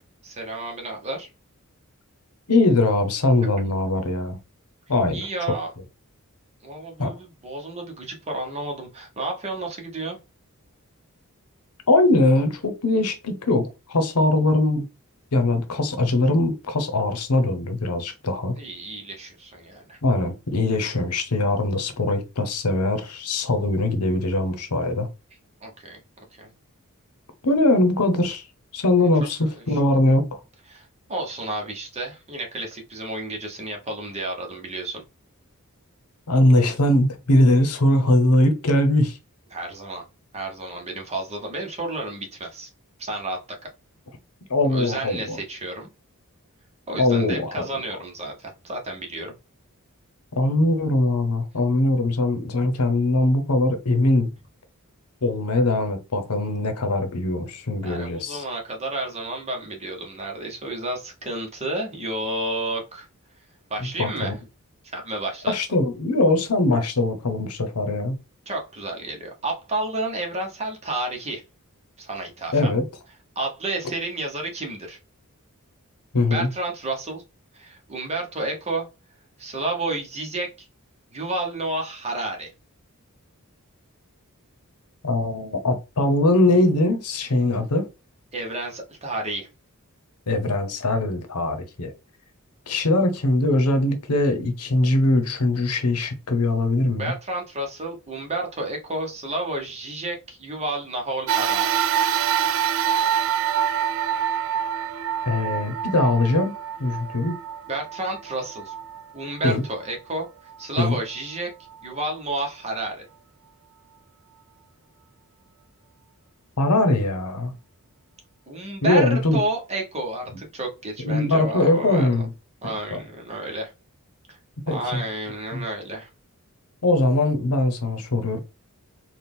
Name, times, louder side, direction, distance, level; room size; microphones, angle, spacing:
voice 1, 0.2-1.3 5.1-5.7 6.6-10.2 18.6-20.0 25.6-26.0 26.4-26.5 30.7-35.0 39.5-40.0 40.3-42.7 43.0-43.4 44.7-45.9 46.9-49.3 57.8-63.1 63.7-64.4 64.8-65.5 68.5-71.4 72.0-72.7 73.3-75.0 76.3-77.2 77.5-78.9 79.4-80.7 81.1-82.5 88.3-89.5 97.0-101.8 107.7-108.7 109.1-110.3 110.6-111.5 111.8-113.0 118.5-122.2 122.6-123.7 124.3-124.4 124.7-126.1, right 2 dB, 30° right, 1.1 m, -31 dB
voice 2, 2.5-4.4 4.9-5.3 7.0-7.2 11.9-14.9 15.3-18.5 20.0-25.1 27.4-28.4 28.7-30.4 36.3-39.2 44.5-45.4 47.0-47.7 50.4-54.3 55.2-58.4 63.8-64.3 65.5-68.2 72.5-72.8 76.1-76.5 85.0-87.9 90.3-91.9 92.7-97.1 105.3-106.5 106.8-107.4 109.4-109.6 110.8-111.0 116.6-117.5 118.8-119.4 121.0-122.3 122.9-123.0 124.7-125.0 125.5-125.6 126.8-128.4, left 2 dB, 90° left, 0.9 m, -21 dB
Cinematic Bell, 101.3-109.9 110.5-110.6 111.7-111.8, right 9 dB, 60° right, 0.3 m, -26 dB
4.3 x 2.4 x 3.5 m
head